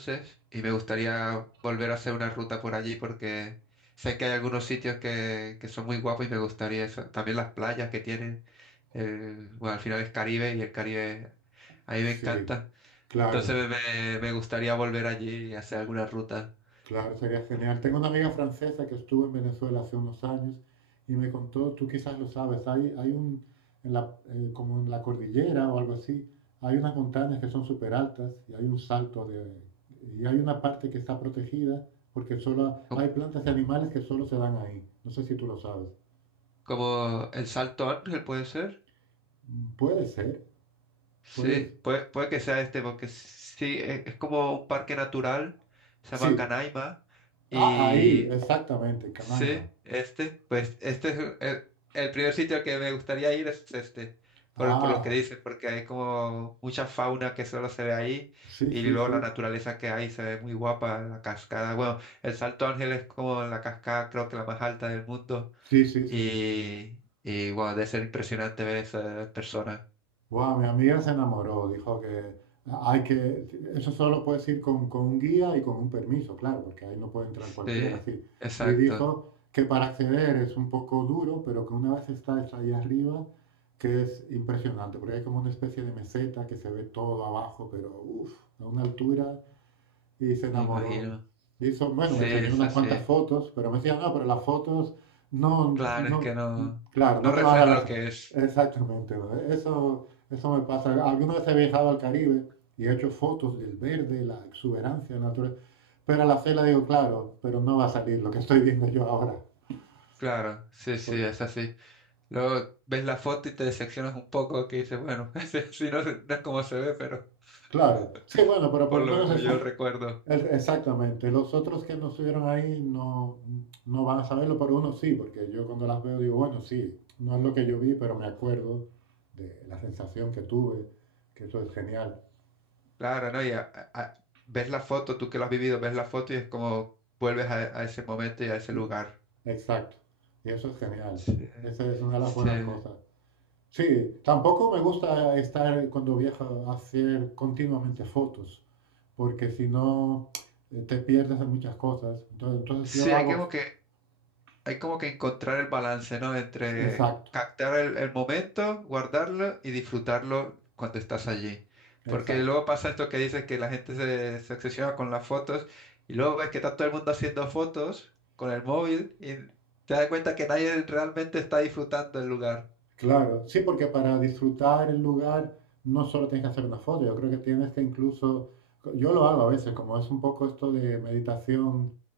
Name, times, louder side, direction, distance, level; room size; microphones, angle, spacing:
voice 1, 0.0-3.5 4.0-11.3 11.6-12.6 13.3-16.5 17.5-17.9 32.9-33.0 36.7-38.8 41.2-45.5 46.0-46.9 47.5-48.2 49.2-51.6 51.9-54.1 54.6-65.7 66.1-67.0 67.2-69.8 77.4-78.0 78.4-79.0 90.5-91.2 92.2-93.0 95.8-96.8 97.2-98.3 110.2-112.0 112.3-117.2 117.5-117.6 118.9-120.1 133.0-134.1 134.5-136.8 137.2-139.1 141.2-141.7 142.3-142.8 152.8-153.7 154.7-157.0 157.3-160.5 160.8-168.1 168.4-169.5 169.9-172.6, equal, ahead, 0.4 m, -31 dB
voice 2, 13.1-13.6 16.9-20.5 21.1-23.4 23.8-26.3 26.6-29.6 30.0-31.8 32.2-34.8 35.0-35.9 39.5-40.4 41.4-41.6 46.1-46.4 47.5-49.6 54.6-55.1 58.5-59.2 65.7-66.3 70.3-72.4 72.7-78.2 78.6-79.2 79.5-83.3 83.8-88.3 88.6-89.4 90.2-91.1 91.6-95.0 95.3-96.3 96.6-96.7 96.9-97.9 98.3-102.5 102.8-105.5 106.1-109.4 109.7-109.8 111.1-111.2 117.7-119.6 120.3-126.9 127.2-128.8 129.4-130.9 131.4-132.2 138.7-138.9 139.5-139.9 140.4-141.2 141.6-142.9 143.7-148.6 149.2-150.2 150.7-153.4 156.8-157.1 162.1-162.4 173.0-175.5 175.8-178.4 178.8-181.9, right 8 dB, 70° right, 0.7 m, -27 dB
2.8 x 2.5 x 2.3 m
hypercardioid pair, 100°, 13 cm